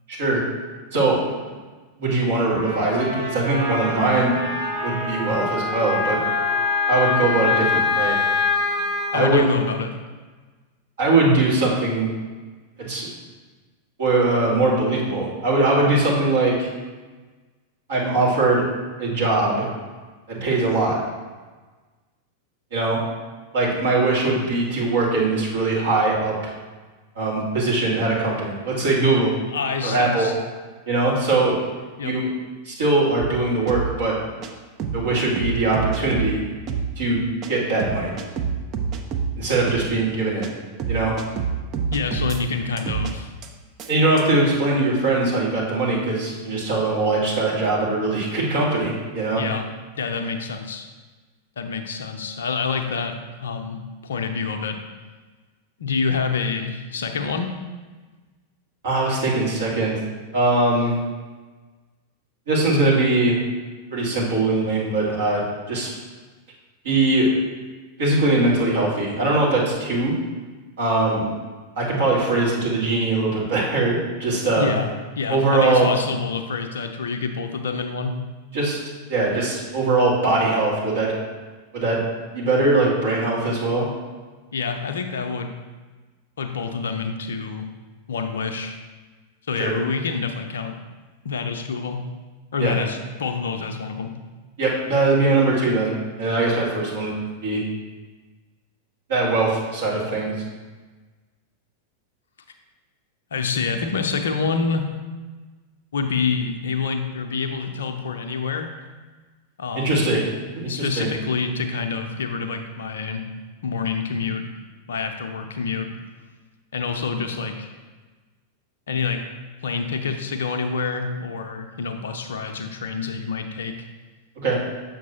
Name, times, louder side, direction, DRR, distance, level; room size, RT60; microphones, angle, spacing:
voice 1, 0.1-0.4 0.9-1.4 2.0-4.5 4.8-6.2 6.9-8.2 9.1-9.4 11.0-12.1 12.8-13.1 14.0-16.7 17.9-18.7 19.0-19.7 20.3-21.0 22.7-23.0 23.5-26.5 27.2-29.3 29.8-30.3 30.9-31.6 32.0-32.3 32.7-34.2 34.9-36.4 37.0-38.1 39.4-40.5 40.9-41.2 43.9-49.4 58.8-60.0 60.3-60.9 62.5-63.4 63.9-65.9 66.8-67.3 68.0-70.1 70.8-71.3 71.8-74.7 75.3-75.9 78.5-78.8 79.1-81.1 81.7-82.0 82.3-83.9 89.6-89.7 92.6-92.8 94.6-97.1 97.4-97.6 99.1-100.3 109.7-110.2 110.6-111.1 124.4-124.6, right 2 dB, 60° right, -5 dB, 2.0 m, -21 dB
Trumpet, 2.4-9.5, left 1 dB, 80° right, 1.4 m, -33 dB
Wind instrument woodwind instrument, 3.6-9.3, left 5 dB, 5° left, 0.7 m, -24 dB
voice 2, 9.1-10.0 29.5-30.4 32.0-32.2 41.9-43.3 49.4-49.7 50.0-50.9 51.6-54.8 55.8-57.6 74.5-74.9 75.2-78.2 84.5-85.5 86.4-87.7 88.1-88.8 89.5-90.8 91.2-92.0 92.5-94.1 103.3-104.9 105.9-108.7 109.6-110.1 110.6-113.2 113.6-114.5 114.9-115.9 116.7-117.7 118.9-119.2 119.6-123.8, left 5 dB, 65° left, 6 dB, 0.6 m, -27 dB
son-drums, 33.2-33.3 33.7-33.9 34.4-34.5 34.8-36.3 36.7-36.9 37.4-37.5 37.8-39.3 39.7-39.9 40.4-40.5 40.8-42.4 42.8-43.1 43.4-43.5 43.8-43.9 44.2-44.3, right 6 dB, 35° right, 0.6 m, -26 dB
7.2 x 6.0 x 2.9 m, 1.3 s
figure-of-eight pair, 90°, 0 cm